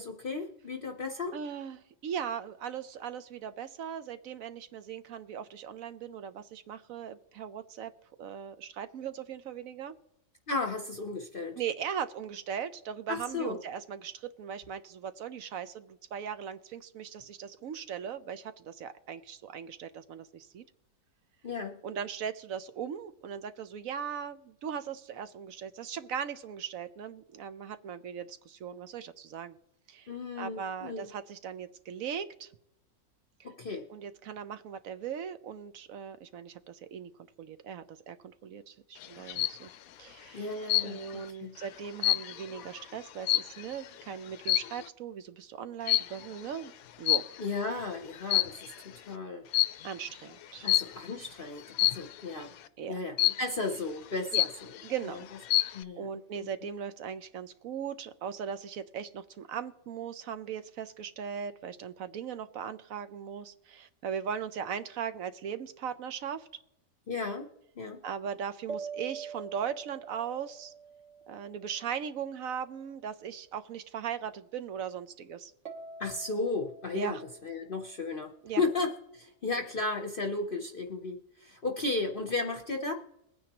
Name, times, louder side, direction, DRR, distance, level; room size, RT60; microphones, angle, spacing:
voice 1, 0.0-1.3 10.5-11.6 13.1-13.6 21.4-21.8 30.1-31.1 33.4-33.9 40.3-41.6 47.4-49.5 50.6-52.5 52.9-54.7 55.0-55.2 55.7-56.5 67.1-67.5 67.8-68.0 76.0-82.9, left 3 dB, 45° left, 4 dB, 0.9 m, -34 dB
voice 2, 1.3-7.9 8.2-9.9 11.6-20.6 21.8-29.6 29.9-30.1 30.4-32.5 33.4-33.5 33.9-37.1 37.4-39.7 40.0-40.5 40.8-46.7 47.0-47.3 49.8-50.7 52.8-53.0 54.3-54.5 54.8-66.5 68.0-70.7 71.3-75.5 76.9-77.2 78.4-78.6, right 8 dB, 70° right, 11 dB, 1.0 m, -39 dB
sound 1, 39.0-39.6 40.7-41.2 41.6-43.9 44.4-44.9 45.9-46.3 47.1-47.7 48.1-48.8 49.5-49.9 50.7-51.1 51.8-52.2 53.2-53.7 54.1-54.2 54.3-54.9 55.3-55.8, left 15 dB, 75° left, 1.0 m, -28 dB
sound 2, 68.7-72.2 75.7-78.7, right 5 dB, 50° right, 2.0 m, -45 dB
21.5 x 9.3 x 2.9 m, 0.84 s
omnidirectional pair, 1.6 m